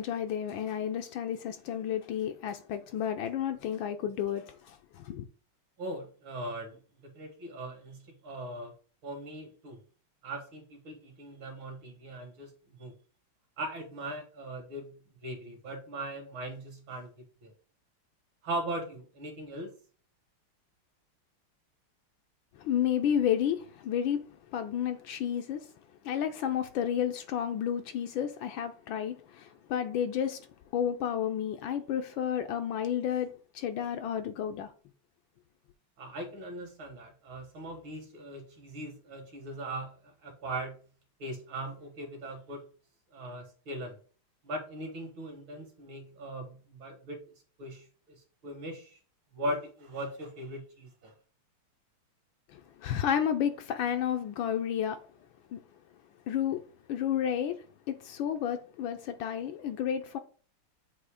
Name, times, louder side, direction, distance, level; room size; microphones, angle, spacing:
voice 1, 0.0-5.3 22.6-24.2 24.5-25.7 26.0-30.5 30.7-34.7 52.5-55.0 55.5-55.6 56.3-56.6 56.9-57.6 57.9-60.2, left 9 dB, 75° left, 1.2 m, -31 dB
voice 2, 5.8-6.8 7.1-8.7 9.0-9.8 10.2-12.5 12.8-12.9 13.6-14.9 15.2-17.1 17.4-17.5 18.4-19.7 36.0-40.7 41.2-42.6 43.1-44.0 44.4-47.2 47.6-48.2 48.4-49.0 49.3-51.1, right 1 dB, 65° right, 2.1 m, -39 dB
7.8 x 2.7 x 4.9 m
omnidirectional pair, 2.4 m